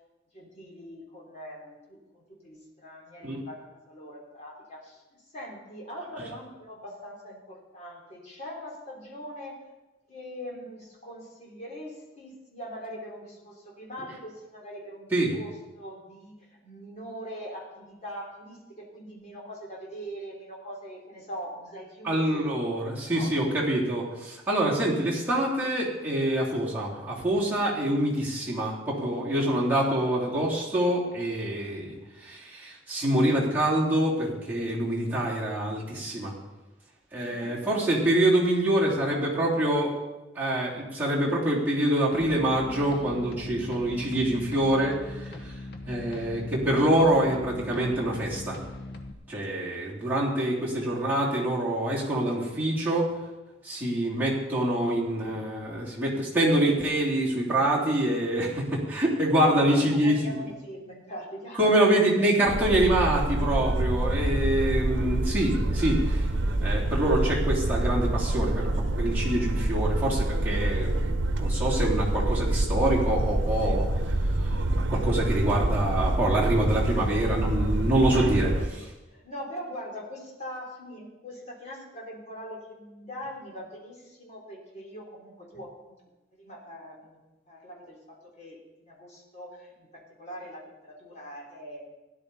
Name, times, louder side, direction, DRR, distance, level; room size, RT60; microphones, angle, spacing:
voice 1, 0.3-9.6 10.1-23.4 37.1-37.6 38.3-38.4 39.1-39.7 45.6-46.2 50.5-50.7 59.4-61.8 62.2-62.3 64.9-65.0 78.3-78.6 79.1-86.1 86.4-91.9, equal, 35° left, -3 dB, 3.4 m, -42 dB
voice 2, 22.0-31.9 32.2-36.3 37.1-39.9 40.3-45.5 45.9-48.6 49.3-53.1 53.6-60.3 61.6-66.3 66.6-71.0 71.4-78.5, right 1 dB, 10° right, -7 dB, 3.2 m, -25 dB
sound 1, 42.1-49.1, left 2 dB, 55° left, 1.0 m, -40 dB
sound 2, 62.5-78.7, right 1 dB, 75° right, 0.9 m, -27 dB
16.5 x 10.5 x 4.2 m, 1.1 s
head